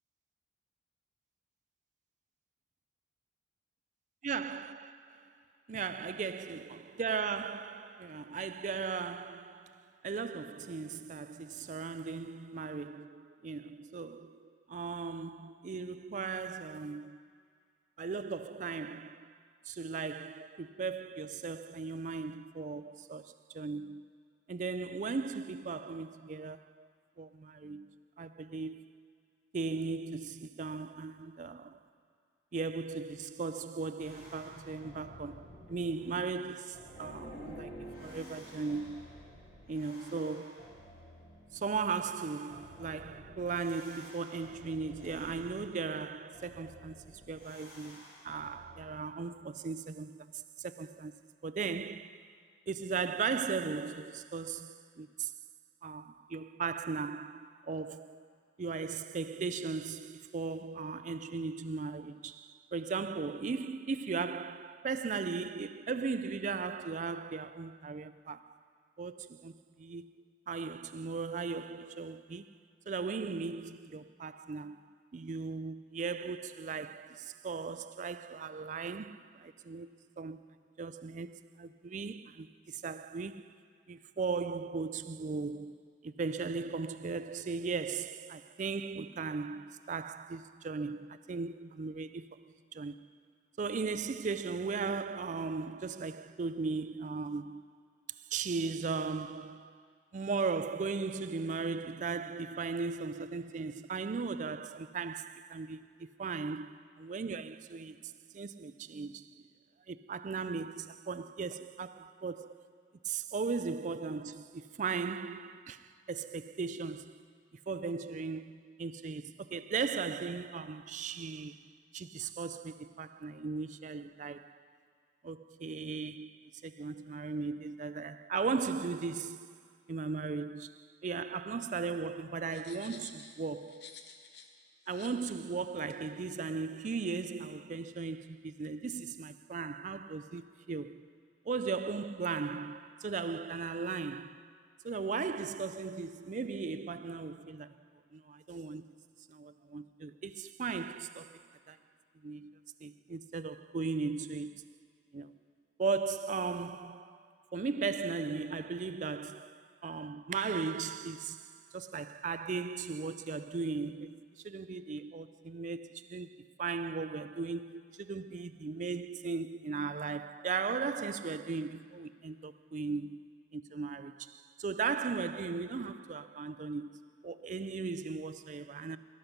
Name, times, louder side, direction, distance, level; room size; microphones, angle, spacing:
voice 1, 4.2-5.3 5.7-17.2 18.0-19.4 19.7-24.0 24.5-26.9 27.2-27.9 28.2-28.9 29.5-31.8 32.5-39.0 39.7-40.8 41.5-52.3 52.7-55.3 55.8-58.3 58.6-68.6 69.0-72.6 72.9-74.8 75.1-79.9 80.2-80.4 80.8-83.5 83.9-93.1 93.6-97.6 98.3-99.8 100.1-109.3 109.9-112.6 113.0-117.3 117.7-121.7 121.9-124.6 125.2-129.5 129.9-133.9 134.9-141.1 141.5-144.5 144.8-147.8 148.1-149.0 149.3-151.8 152.2-152.5 152.8-154.6 155.1-155.3 155.8-157.2 157.5-173.2 173.5-179.0, right 4 dB, 45° right, 0.4 m, -37 dB
sound 1, 34.0-48.9, equal, 55° left, 4.5 m, -51 dB
sound 2, 132.5-134.5 134.8-135.1 135.9-136.0, left 6 dB, 70° left, 1.0 m, -52 dB
13.0 x 13.0 x 5.9 m
head